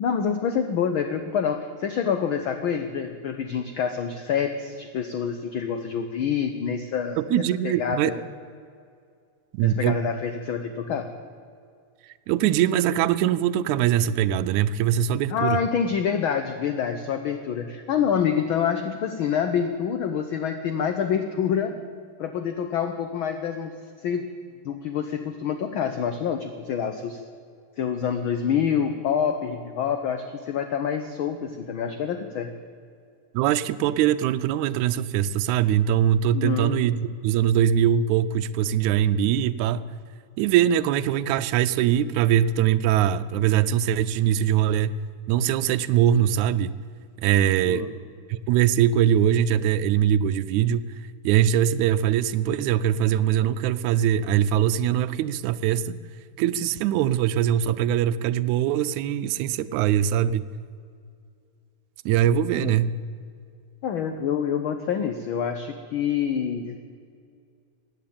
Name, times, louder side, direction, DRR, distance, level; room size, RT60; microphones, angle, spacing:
voice 1, 0.0-8.2 9.6-11.1 15.3-21.8 22.2-23.7 24.0-24.3 24.6-27.2 27.8-32.5 36.3-36.7 47.6-47.9 62.5-62.7 63.8-66.8, left 7 dB, 85° left, 8 dB, 1.1 m, -27 dB
voice 2, 7.2-8.1 9.5-10.0 12.3-15.6 33.3-39.8 40.4-45.0 45.3-46.7 47.2-47.9 48.3-50.9 51.2-56.0 56.4-60.5 62.1-63.0, right 10 dB, 85° right, 15 dB, 2.0 m, -22 dB
16.0 x 9.5 x 8.7 m, 2.3 s
omnidirectional pair, 3.3 m